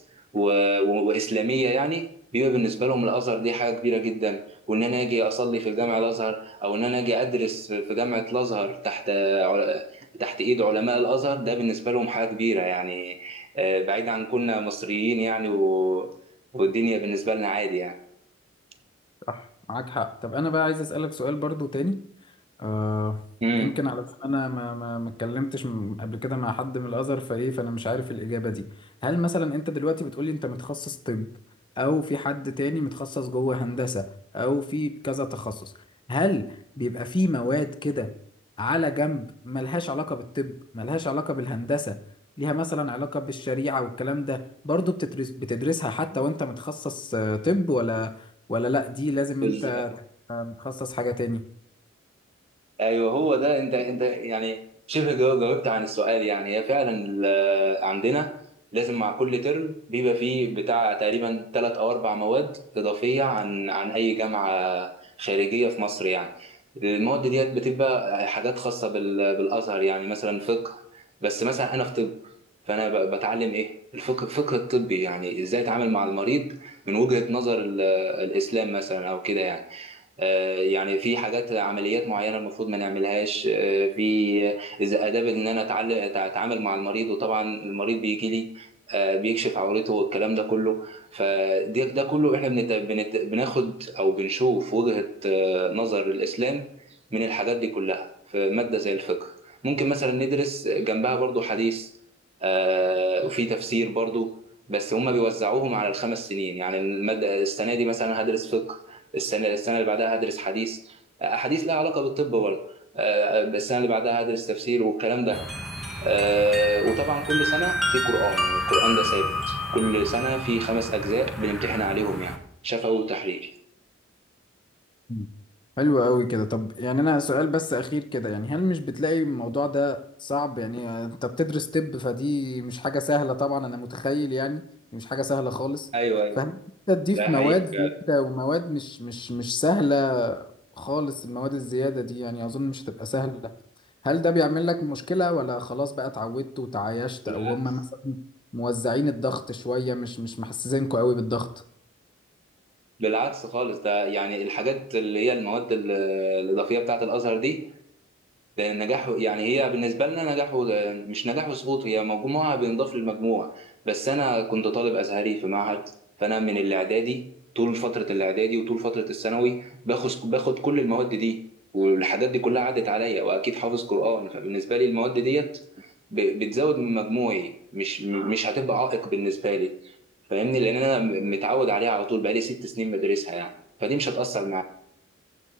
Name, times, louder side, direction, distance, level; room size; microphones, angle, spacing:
voice 1, 0.3-16.1 16.5-18.0 23.4-23.7 49.4-49.8 52.8-54.6 54.9-58.4 58.7-72.2 72.7-96.7 97.1-101.9 102.4-104.3 104.7-110.8 111.2-112.6 112.9-115.6 116.0-122.4 122.6-123.5 135.9-136.4 137.2-137.9 147.3-147.5 153.0-157.6 158.6-165.9 166.2-167.2 167.6-171.4 171.7-175.5 175.8-175.9 176.1-179.7 180.3-183.5 183.8-184.6, right 2 dB, 30° right, 0.9 m, -25 dB
voice 2, 19.3-22.0 22.6-23.2 23.5-28.7 29.0-31.3 31.8-34.1 34.3-35.7 36.1-38.1 38.6-42.0 42.4-48.1 48.5-49.9 50.3-51.5 125.1-125.3 125.8-134.6 134.9-135.9 136.4-136.6 136.9-140.5 140.8-143.5 144.0-148.2 148.5-151.5, left 2 dB, 25° left, 0.8 m, -27 dB
sound 1, 115.3-122.4, left 1 dB, ahead, 1.4 m, -29 dB
14.5 x 7.1 x 4.1 m
head